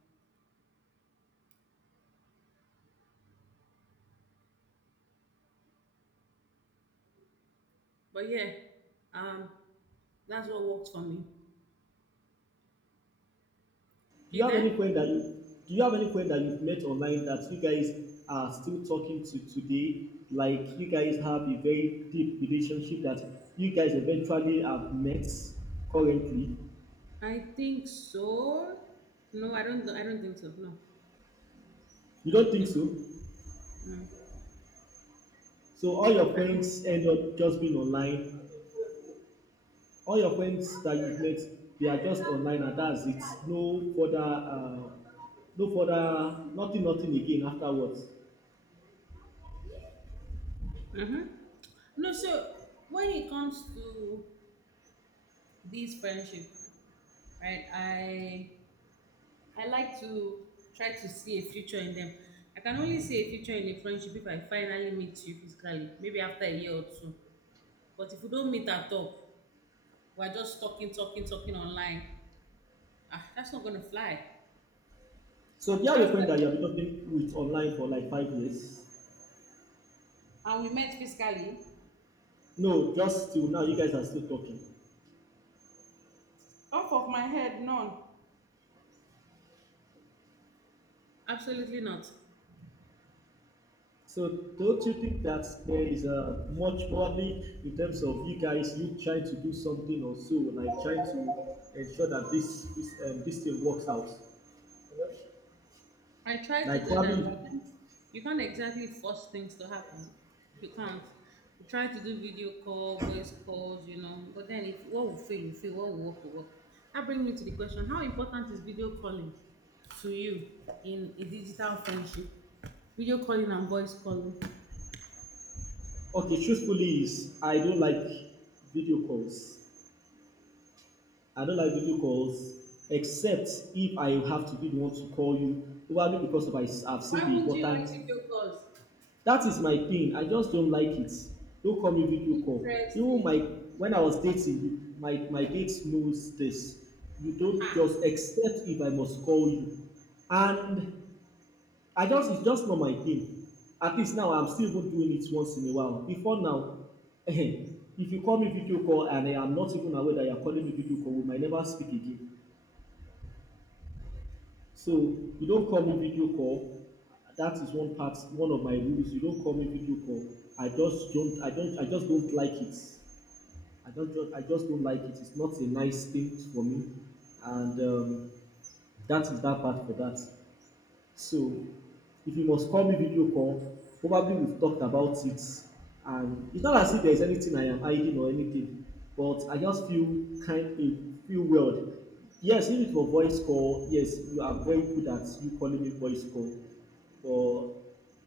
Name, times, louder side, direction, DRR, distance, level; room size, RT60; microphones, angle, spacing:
voice 1, 8.1-8.6 9.1-9.5 10.3-11.2 14.3-14.7 27.2-28.9 29.3-30.8 32.4-32.7 33.8-34.1 36.4-36.6 50.9-51.4 51.8-54.2 55.6-56.7 57.4-58.5 59.5-60.4 60.7-67.1 68.0-69.1 70.2-72.1 73.1-74.3 75.9-76.3 80.4-81.6 83.7-83.8 86.7-88.0 91.3-92.1 92.6-92.7 97.9-98.2 106.2-107.6 108.1-110.1 110.6-111.4 111.7-116.5 116.9-119.3 119.9-122.3 122.6-122.7 123.0-124.6 137.1-138.8 142.3-143.3 145.4-145.6 147.6-147.8, right 3 dB, 85° right, 8 dB, 0.9 m, -35 dB
voice 2, 14.3-15.2 15.7-17.9 18.3-20.0 20.3-23.2 23.6-25.5 25.9-26.5 32.2-32.9 35.8-38.2 38.5-39.2 40.1-41.4 41.8-45.3 45.6-47.9 49.6-49.9 50.6-50.7 75.6-78.7 82.6-84.6 94.2-94.3 94.6-104.0 104.9-105.1 106.7-107.2 108.4-108.5 113.0-113.1 125.6-125.7 126.1-128.2 128.7-129.5 131.4-132.3 132.9-135.6 135.9-137.8 139.3-141.2 141.6-142.6 142.9-143.4 143.7-146.7 147.2-149.7 150.3-150.9 152.0-153.2 153.8-156.6 157.3-157.5 158.0-162.2 164.9-165.1 165.4-166.6 167.4-170.2 170.6-172.9 174.0-175.0 175.3-176.8 177.4-178.2 179.1-180.1 181.2-181.6 182.3-183.6 184.0-185.6 186.0-188.7 189.2-191.0 191.3-191.8 192.4-196.5 197.2-197.7, equal, 20° right, 4 dB, 1.9 m, -29 dB
18.0 x 13.0 x 6.0 m, 0.86 s
head